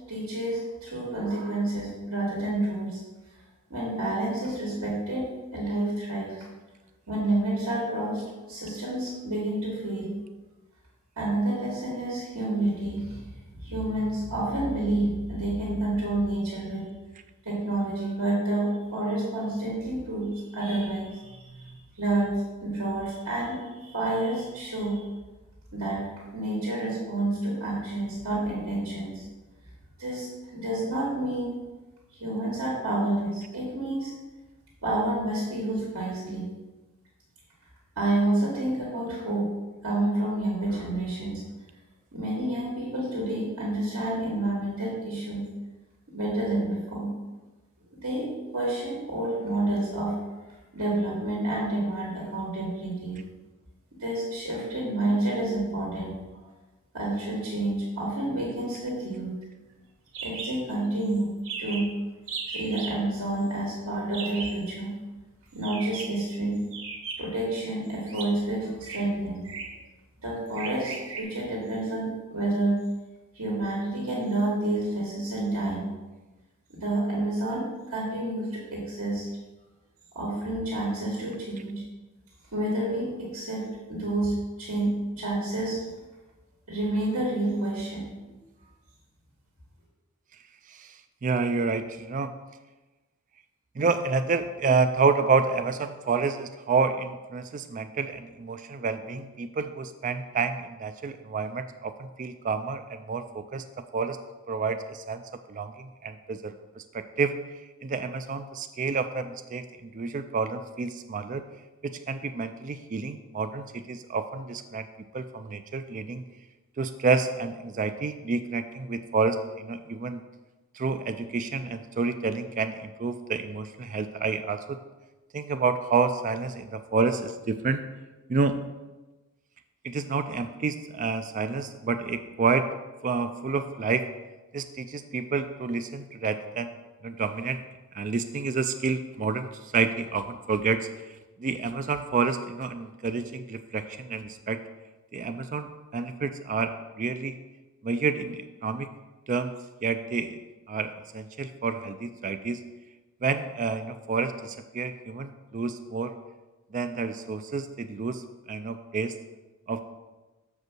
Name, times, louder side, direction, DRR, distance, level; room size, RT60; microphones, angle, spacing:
voice 1, 0.1-3.0 3.7-6.4 7.1-8.2 8.5-10.2 11.2-13.2 13.6-16.8 17.5-22.3 22.6-25.0 25.7-26.0 26.3-29.3 30.0-31.6 32.2-34.1 34.8-36.5 38.0-39.5 39.8-41.4 42.1-45.5 46.1-47.1 47.9-50.1 50.7-53.2 54.0-56.1 56.9-59.4 60.2-61.9 62.5-65.0 65.5-66.6 67.2-69.5 70.2-72.8 73.3-75.9 76.7-79.3 80.1-81.8 82.5-85.8 86.7-88.3, right 1 dB, 80° right, -4 dB, 2.2 m, -29 dB
sound 1, 60.1-60.5 60.8-60.9 61.1-61.2 61.4-61.9 62.3-62.9 64.1-64.6 65.6-66.2 66.7-67.4 68.1-68.3 68.8-69.0 69.4-69.8 70.5-71.2, right 5 dB, 60° right, 1.3 m, -36 dB
voice 2, 90.7-92.3 93.8-103.7 103.9-104.2 104.5-105.2 105.5-107.3 107.8-111.4 111.8-114.9 115.1-116.2 116.8-120.2 120.7-124.8 125.3-127.8 128.3-128.6 129.8-132.7 133.0-134.1 134.5-136.7 137.0-137.6 137.9-140.9 141.4-144.6 145.1-147.4 147.8-148.9 149.3-149.5 149.8-150.4 150.7-152.6 153.2-156.1 156.7-158.2 158.5-159.1 159.7-159.8, right 4 dB, 35° right, 10 dB, 0.4 m, -29 dB
7.0 x 5.3 x 6.1 m, 1.1 s
head